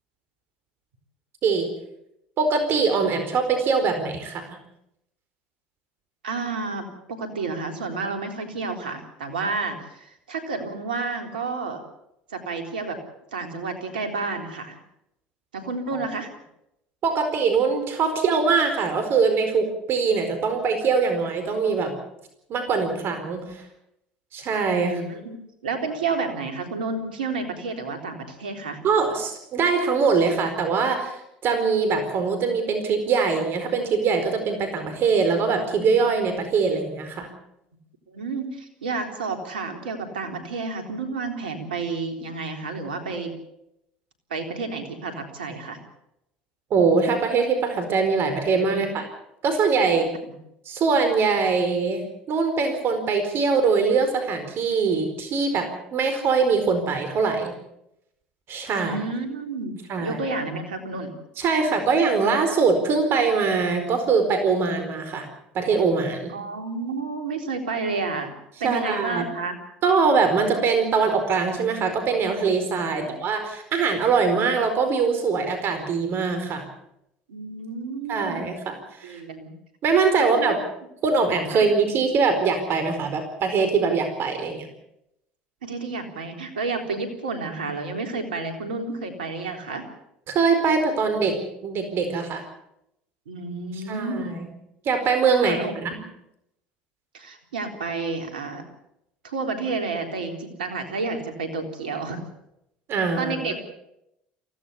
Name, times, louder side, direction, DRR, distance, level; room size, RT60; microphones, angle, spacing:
voice 1, 2.4-4.6 15.9-16.0 17.0-21.9 22.5-23.6 24.3-25.0 28.8-37.3 46.7-49.1 49.4-50.1 50.7-57.5 58.5-59.0 59.9-60.2 61.4-65.3 65.5-66.4 68.6-69.2 69.8-76.7 78.1-79.2 79.8-80.6 81.0-84.7 90.3-91.4 91.6-92.4 93.7-94.4 94.8-96.0 102.9-103.4, right 5 dB, 50° right, 8 dB, 4.5 m, -22 dB
voice 2, 6.2-11.8 12.3-13.0 13.3-14.8 15.5-16.3 24.7-28.8 38.1-43.3 44.3-45.8 49.6-49.7 58.8-61.1 66.3-68.3 68.6-69.5 72.9-73.2 77.3-78.5 79.0-79.5 80.2-80.6 81.5-81.7 85.6-89.9 93.3-94.4 95.4-95.7 97.1-98.6 99.2-102.2 103.2-103.6, right 3 dB, 90° right, 5 dB, 3.6 m, -30 dB
24.0 x 16.5 x 7.2 m, 0.80 s
hypercardioid pair, 75°, 5 cm